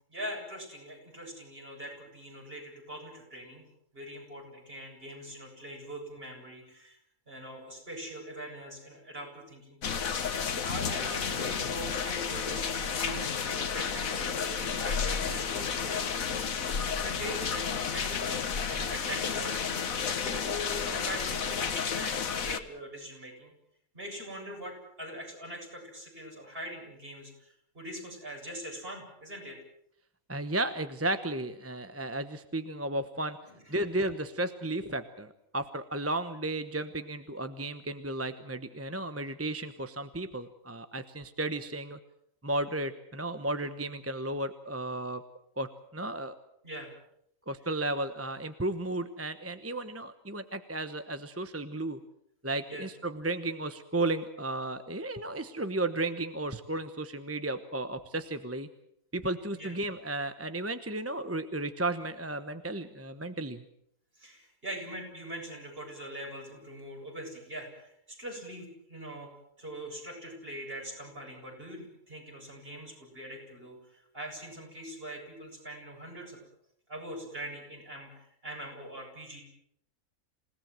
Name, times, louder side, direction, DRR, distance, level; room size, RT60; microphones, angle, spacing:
voice 1, 0.1-3.6 3.9-7.0 7.3-9.8 10.6-13.2 13.5-19.7 20.2-23.5 23.9-29.6 33.5-33.8 46.6-46.9 52.7-52.9 59.6-59.7 64.2-69.3 69.6-76.4 76.9-79.4, right 1 dB, 40° right, 0 dB, 8.1 m, -42 dB
sound 1, 9.8-22.6, left 6 dB, 70° left, 1.7 m, -32 dB
voice 2, 30.3-33.4 33.7-42.0 42.4-45.2 45.6-46.4 47.5-52.0 52.4-58.7 59.1-63.6, right 2 dB, 10° right, 10 dB, 0.9 m, -34 dB
28.0 x 18.0 x 7.7 m, 0.74 s
omnidirectional pair, 1.5 m